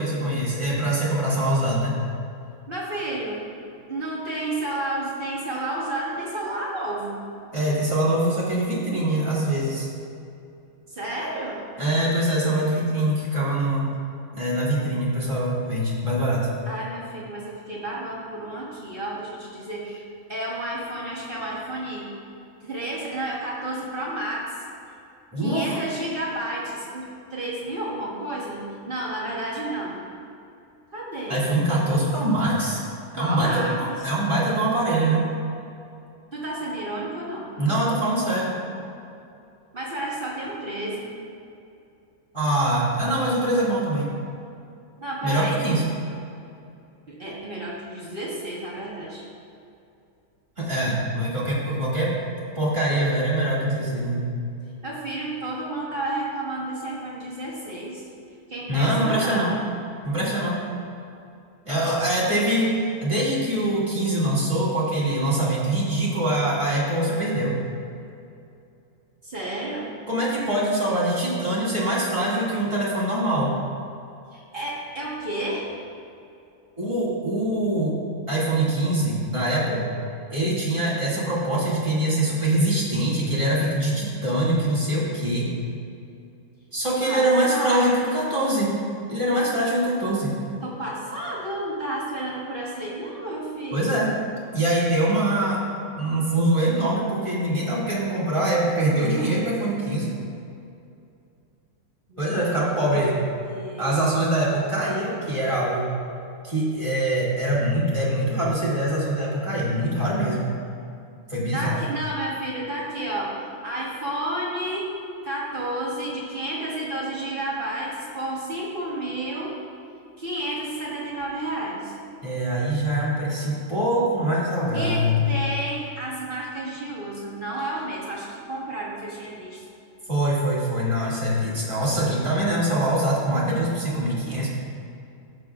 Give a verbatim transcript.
isso com isso? É pra você comprar celular usado, né? Meu filho, não tem celular, tem celular usado, tem celular novo. É, tem celular novo, só que é de vitrine, às vezes. Sério? É, pois é, celular de vitrine que ficava no, é, na vitrine, o pessoal vende mais barato. Ai, meu filho, mas eu fiquei babando por um aqui, ó, deixa eu te dizer. É um iPhone, acho que é um iPhone treze, não, é o quatorze Pro Max. quinhentos gigabytes, três mil, alguma coisa? Não, na verdade não. Cadê? iPhone quatorze Pro Max? É um baita, é um baita de um aparelho, né? Tu tá sendo irônico ou não? Não, eu tô falando sério. Mas parece que só tem um treze. Ah, ah não, mas o treze é bom também. Não, melhor que o quinze. É, melhor que o dezesseis, na verdade. É, mas qualquer, qualquer porcaria é melhor que o dezesseis. Meu filho, todo mundo tava reclamando desse iPhone dezesseis. Quem não, não presta não. Não presta não. É, é, teve, desde que o quinze lançou, com aquele lançamento ridículo, a, a Apple se perdeu. Sério? Como é que pode um celular de titânio ser mais frágil que um telefone normal? É, é o quê? O, o iPhone quinze da Apple, ele tinha essa proposta de que ele ia ser super resistente, que ele era feito de titânio, que não sei o quê. Só que ele era mais frágil que o quatorze. Ele era mais frágil que o quatorze. Tô passado, eu não tava esperando por essa aí, não, meu filho. Pois é. E aí deu uma, um fuso enorme, porque ninguém tava querendo comprar, a Apple perdeu dinheiro para o iPhone quinze. Pois é, ficaram pobres aí. As ações da Apple caíram, que era algo que é, era muito, é muito raro você ver as ações da Apple cair, muito raro mesmo. Foi bizarro. Tá aqui, não, meu filho, tá aqui, ó. iPhone quatorze de quinhentos e doze gigabytes por cinco mil quinhentos e setenta e nove reais. É, aí já é um preço um pouco mais salgado. E tem as marcas de uso, não é o mesmo, acho que compraram o que eu tinha visto. Foi, foi, foi, não, isso é isso. Nossa, quem tá vendendo celular usado com marca de uso por cinco mil e quinhentos?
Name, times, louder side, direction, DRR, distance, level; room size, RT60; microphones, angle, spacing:
voice 1, 0.0-2.0 7.5-9.9 11.8-13.9 14.3-16.5 25.3-25.8 31.3-32.8 33.1-35.3 37.6-38.6 42.3-44.1 45.2-45.8 50.6-52.1 52.5-54.2 58.7-59.5 60.0-60.6 61.7-62.7 63.0-67.5 70.1-73.5 76.8-77.9 78.3-79.9 80.3-85.5 86.7-88.7 89.1-90.3 93.7-94.2 94.5-95.6 96.0-100.1 102.2-103.2 103.8-105.9 106.4-110.5 111.3-111.8 122.2-125.3 130.1-134.5, right 1 dB, 20° right, -8 dB, 2.1 m, -23 dB
voice 2, 2.7-3.4 3.9-7.2 10.9-11.7 16.6-22.1 22.6-24.5 25.4-30.0 30.9-31.5 33.1-34.0 36.3-37.5 39.7-41.1 45.0-45.6 47.1-49.3 54.8-58.0 58.5-59.6 69.2-69.9 74.3-75.6 86.8-88.2 90.6-94.1 102.1-103.1 103.5-104.0 111.5-113.3 113.6-114.9 115.2-119.5 120.2-122.0 124.7-129.6, right 1 dB, 40° right, -6 dB, 1.5 m, -31 dB
15.0 x 6.6 x 2.4 m, 2.6 s
omnidirectional pair, 1.5 m